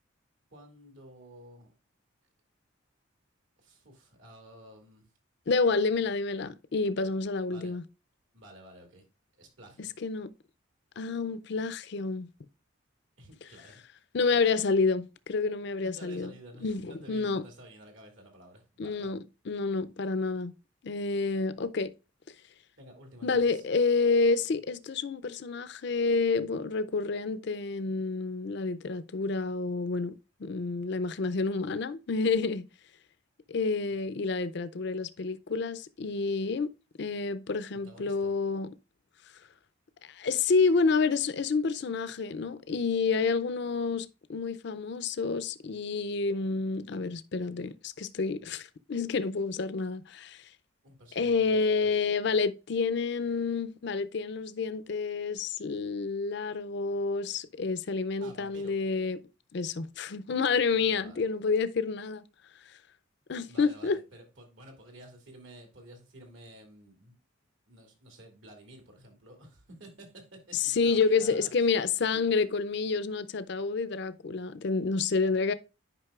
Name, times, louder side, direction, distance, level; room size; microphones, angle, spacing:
voice 1, 0.5-1.7 3.6-5.0 7.5-7.8 8.3-9.1 9.3-9.9 13.2-13.8 15.8-19.1 22.8-23.6 34.0-34.2 37.8-38.4 50.8-52.0 58.2-58.8 60.8-61.2 63.5-67.2 67.7-71.7 71.9-72.2, right 1 dB, 70° right, 2.4 m, -51 dB
voice 2, 5.5-7.8 10.0-10.3 11.0-12.3 14.1-16.3 16.6-17.4 18.8-19.2 19.5-20.5 20.8-21.9 23.2-32.7 33.5-36.7 37.0-38.7 40.0-50.4 51.2-59.2 59.5-62.2 63.3-64.0 70.5-75.5, left 4 dB, 55° left, 0.4 m, -29 dB
9.6 x 5.2 x 2.4 m
head